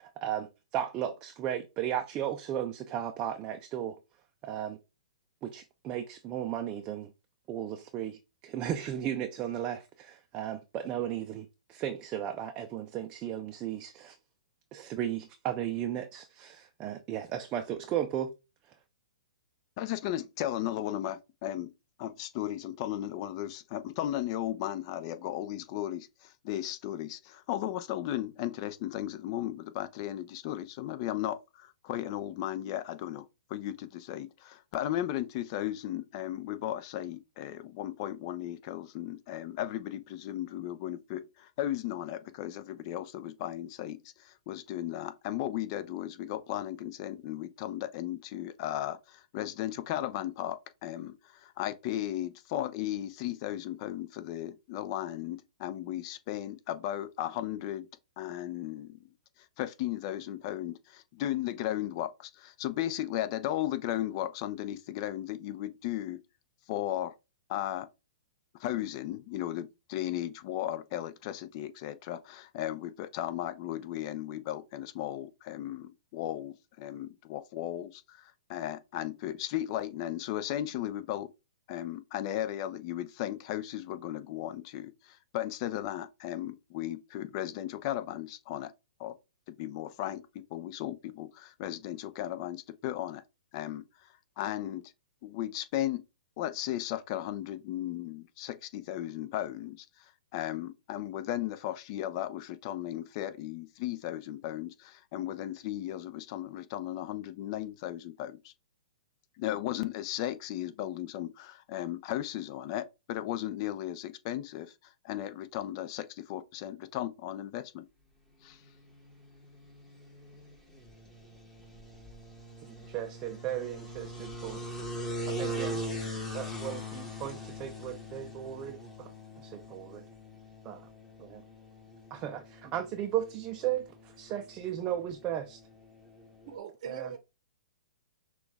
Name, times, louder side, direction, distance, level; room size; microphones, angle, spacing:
voice 1, 0.0-4.0 4.4-4.8 5.4-7.1 7.5-14.2 14.7-18.3 18.6-18.7 122.6-124.7 125.3-125.8 126.3-129.1 129.4-130.0 130.6-130.9 131.2-131.4 132.1-135.6 136.9-137.1, right 11 dB, 25° right, 0.4 m, -35 dB
voice 2, 19.8-21.7 22.0-33.2 33.5-57.9 58.2-59.1 59.6-66.2 66.7-67.1 67.5-67.9 68.6-81.3 81.7-88.7 89.0-89.1 89.6-93.2 93.5-93.8 94.4-94.8 95.2-96.0 96.4-99.9 100.3-108.5 109.4-114.7 115.0-117.9 118.4-118.6, left 13 dB, 40° left, 0.5 m, -35 dB
sound 1, 118.5-136.6, equal, 5° left, 1.2 m, -42 dB
voice 3, 136.5-137.2, right 7 dB, 55° right, 0.7 m, -41 dB
5.9 x 2.4 x 3.4 m
hypercardioid pair, 135°, 4 cm